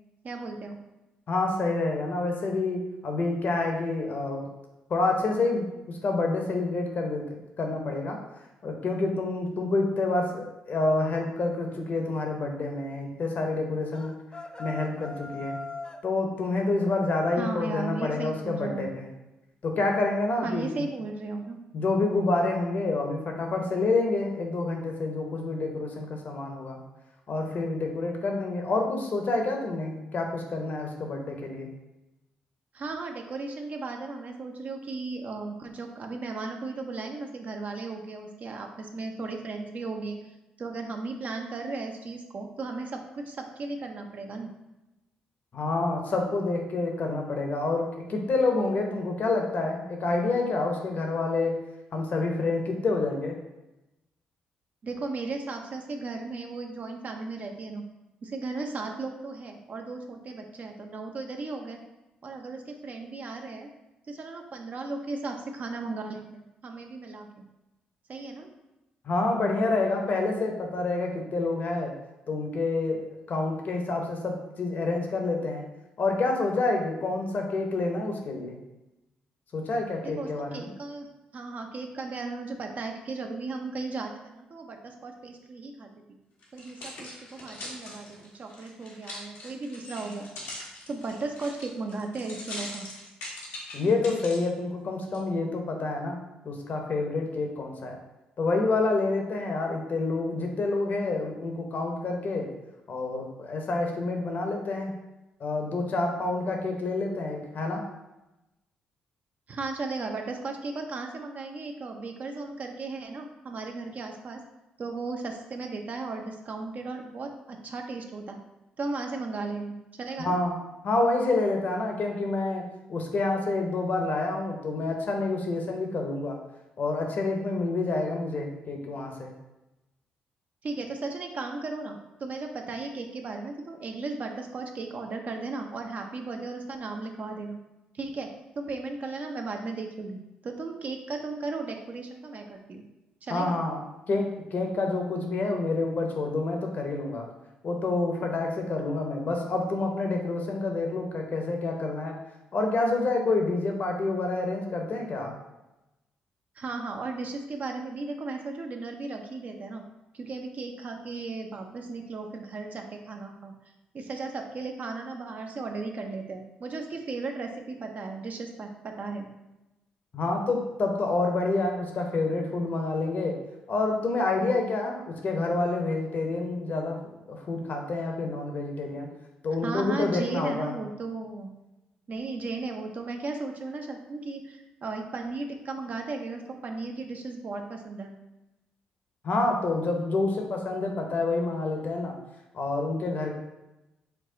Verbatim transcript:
क्या बोलते हो? हाँ, सही रहेगा ना, वैसे भी अभी क्या है कि अ, थोड़ा अच्छे से ही उसका बर्थडे सेलिब्रेट कर देते करना पड़ेगा, अ, क्योंकि तुम तुमको इतने बार हेल्प कर कर चुकी है, तुम्हारे बर्थडे में इतने सारे डेकोरेशन में हेल्प कर चुकी है, तो तुम्हें तो इस बार ज़्यादा ही हाँ फोकस यार, देना ये पड़ेगा सही उसके बोल रहे हो। बर्थडे पे। तो क्या करेंगे ना, हाँ, अभी ये सही बोल रहे हो। जो भी गुब्बारे होंगे अभी फटाफट से ले लेंगे, एक दो घंटे से जो कुछ भी डेकोरेशन का सामान होगा, और फिर डेकोरेट कर देंगे। और कुछ सोचा है क्या तुमने, क्या कुछ करना है उसके बर्थडे के लिए? हाँ हाँ, डेकोरेशन के बाद है ना, मैं सोच रही हूँ कि अ, कुछ जो अभी मेहमानों को ही तो बुलाएंगे ना, उसके घर वाले हो गए, उसके आपस में थोड़े फ्रेंड्स भी हो गए। तो अगर हम ही प्लान कर रहे हैं इस चीज को, तो हमें सब कुछ सबके लिए करना पड़ेगा ना। हाँ, सबको देख के करना पड़ेगा। और कि- कितने लोग होंगे, तुमको क्या लगता है, एक आइडिया है क्या, उसके घर वाले, हम सभी फ्रेंड कितने हो जाएंगे? देखो, मेरे हिसाब से उसके घर में, वो एक जॉइंट फैमिली में रहती है ना, उसके घर में सात लोग तो है और दो छोटे बच्चे हैं, तो नौ तो इधर ही हो गए। और अगर उसके फ्रेंड भी आ रहे हैं, तो चलो ना पंद्रह लोग के हिसाब से खाना मंगा लेते हैं, हमें भी मिला के। सही है ना? हाँ, बढ़िया रहेगा, पहले से पता रहेगा कितने लोग हैं, तो उनके काउंट के हिसाब से सब चीज अरेंज कर लेते हैं। और क्या सोचा है कि कौन सा केक लेना है उसके लिए, सोचा है क्या देखो, केक के उसका बारे केक में? का, हाँ हाँ, केक का बारे में मुझे पता है, क्योंकि जब भी हम कहीं जाते थे ना, तो वो बटर स्कॉच पेस्ट्री ही खाती थी। कोई दूसरा पेस्ट्री को हाथ ही नहीं लगाती थी, चॉकलेट हो गया या कोई भी दूसरा हो गया। तो बटर स्कॉच केक मंगाते हैं इस किलो का। ये तो सही है, तुमको कम से कम ये तो पता है ना कि उसका फेवरेट केक कौन सा है, तो वही वाला ले लेते हैं यार। इतने लोग, जितने लोग हैं उनको काउंट करके और ऐसा एस्टिमेट बना लेते हैं, अ, दो चार पाउंड का केक ले लेते हैं, एक है ना। हाँ चलेगा, बटर स्कॉच केक। और कहाँ से मंगाएंगे? एक बेकर जोन करके है ना हमारे घर के आसपास, तो वो सस्ते में देता है और डिस्काउंटेड, और बहुत अच्छा टेस्ट होता है। तो हम वहां से मंगा लेंगे, चलेगा ना? हाँ हाँ, वहीं से ले लेते हैं ना, क्योंकि मैं उसके यहाँ से एक दो बार लाया हूँ, तो मैं अच्छा नेगोशिएशन भी कर लूंगा, और अच्छे रेट में मिल भी जाएगा मुझे केक वहाँ से। ठीक है, तो सचिन एक काम करो ना, तुम्हें जब पता ही है केक के बारे में, तो तुम eggless butter scotch cake order कर देना और हैप्पी बर्थडे और उसका नाम लिखवा देना। ठीक है? तो पेमेंट कर लेना, मैं बाद में देख लूंगी। तो तुम केक का तुम करो, डेकोरेशन का मैं करती हूँ। हाँ चलेगा? हाँ, केक केक का जो कुछ भी है वो मेरे ऊपर छोड़ दो, मैं तो कर ही लूंगा, वो तो फटाक से कर लूंगा मैं। बस अब तुम अपने डेकोरेशन का देख लो, कै- कैसे क्या करना है। और क्या सोचा है, कोई डीजे पार्टी वगैरह अरेंज करते हैं क्या? हाँ हाँ, और डिशेस के बारे में भी देखो, मैं सोचू डिनर भी रख ही देते हैं ना। क्योंकि अभी केक खा के वापस निकलो, फिर घर जाके खाना खाओ। इससे अच्छा सबके लिए खाना ना बाहर से ऑर्डर ही कर लेते हैं। मुझे उसकी फेवरेट रेसिपी पता है, डिशेस पता है। हाँ, तो तब तो और बढ़िया है, उसका फेवरेट फूड मंगा लेंगे। और तुम्हें आइडिया है क्या, उसके घर वाले वेजिटेरियन ज्यादा फूड खाते हैं या फिर नॉन वेजिटेरियन, तो हाँ उनको भी हाँ, तो देखना जैन है ना होगा। वो तो। नहीं नहीं, जैन है वो तो। मैं क्या सोच रही हूँ ना सचिन, कि अ, एक पनीर टिक्का मंगाते हैं, क्योंकि उसको पनीर की डिशेस बहुत पसंद है। हाँ, तो जब जो उसे पसंद है पता है, वही मंगा लेते हैं ना। और उनके घर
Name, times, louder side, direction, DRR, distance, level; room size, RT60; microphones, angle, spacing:
voice 1, 0.2-0.8 17.4-18.9 20.4-21.6 32.7-40.2 40.6-44.5 54.8-57.8 58.2-61.8 62.2-63.7 64.1-67.4 68.1-68.5 80.0-81.1 81.3-85.9 86.5-90.3 90.9-92.9 109.5-114.4 114.8-118.4 118.8-120.4 130.6-137.6 137.9-138.3 138.6-142.8 143.2-143.6 156.6-159.8 160.1-163.5 163.9-169.3 179.6-181.5 182.1-188.1, right 3 dB, 50° right, 4 dB, 0.6 m, -36 dB
voice 2, 1.3-4.5 4.9-7.2 7.6-8.2 8.6-14.1 14.6-15.6 16.0-19.0 19.6-20.7 21.7-26.8 27.3-31.7 45.5-51.5 51.9-53.4 69.0-71.9 72.3-75.6 76.0-78.6 79.5-80.7 93.7-96.2 96.4-98.0 98.4-102.5 102.9-104.9 105.4-107.8 120.2-120.6 120.8-126.4 126.8-129.3 143.3-143.8 144.1-147.3 147.6-152.2 152.5-155.3 170.1-173.4 173.7-177.0 177.3-179.1 179.4-180.8 189.2-192.1 192.5-193.3, left 3 dB, 55° left, 2 dB, 0.8 m, -28 dB
sound 1, 13.9-16.1, left 2 dB, 25° left, 0.4 m, -39 dB
sound 2, 86.4-94.5 95.0-95.2, left 1 dB, 85° left, 0.9 m, -42 dB
4.6 x 2.3 x 3.8 m, 0.98 s
supercardioid pair, 50°, 3 cm